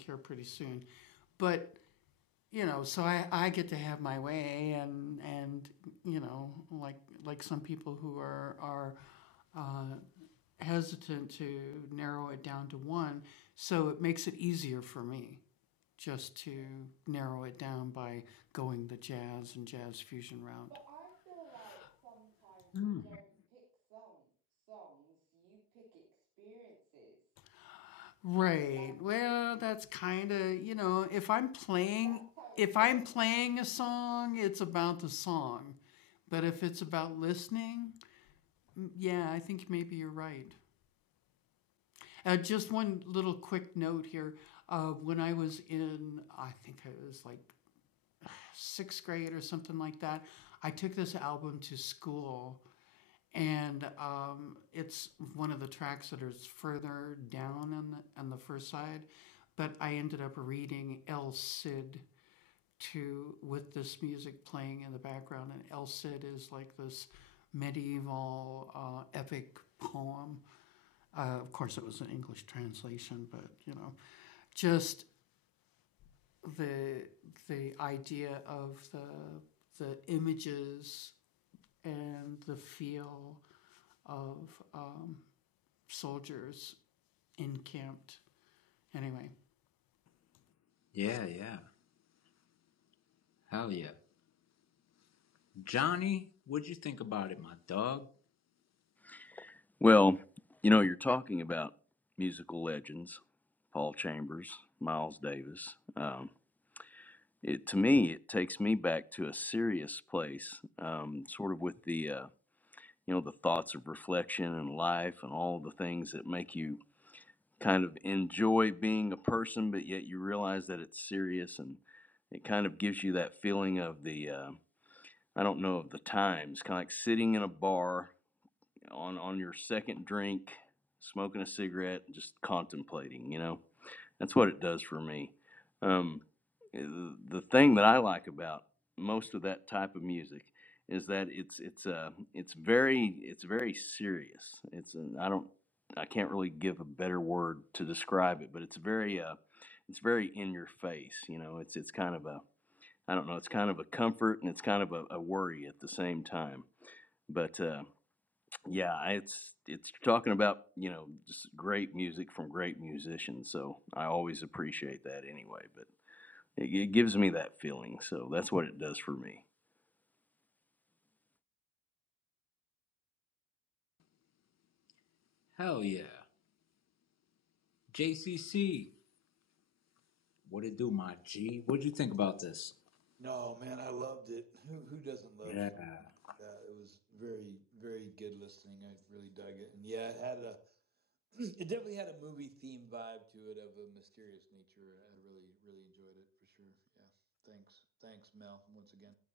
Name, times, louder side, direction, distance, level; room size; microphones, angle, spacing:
voice 1, 0.0-1.7 2.5-10.3 10.6-15.4 16.0-20.7 27.5-32.2 32.6-38.2 38.8-40.6 42.0-47.4 48.2-52.6 53.3-62.0 62.8-69.5 69.8-70.6 71.1-75.0 76.4-79.4 79.8-81.1 81.8-83.4 84.0-85.2 85.9-86.7 87.4-88.2 88.9-89.3, left 13 dB, 60° left, 1.1 m, -38 dB
voice 2, 20.7-23.6 23.9-24.3 24.6-26.0 26.4-27.2 28.7-28.9 32.0-33.1, right 6 dB, 75° right, 3.8 m, -55 dB
voice 3, 22.7-23.1 90.9-91.6 93.5-93.9 95.5-98.1 175.6-176.2 177.9-178.9 180.5-182.7 185.4-186.1, left 9 dB, 40° left, 1.2 m, -36 dB
voice 4, 99.0-100.2 100.6-101.7 102.2-103.2 103.7-106.3 106.8-107.2 107.4-112.3 112.8-116.8 117.1-117.2 117.6-122.0 122.3-124.6 125.0-128.1 128.8-130.6 131.0-133.6 133.8-135.3 135.8-136.2 136.7-138.6 139.0-140.4 140.9-145.4 145.9-152.4 153.1-157.0 157.3-157.9 158.6-165.7 166.1-169.4, left 2 dB, 5° left, 0.4 m, -34 dB
voice 5, 183.2-185.6 186.4-190.6 191.3-196.2 196.6-196.7 197.0-197.1 197.4-199.1, right 4 dB, 25° right, 1.8 m, -47 dB
20.5 x 8.5 x 2.8 m
hypercardioid pair, 60°, 40 cm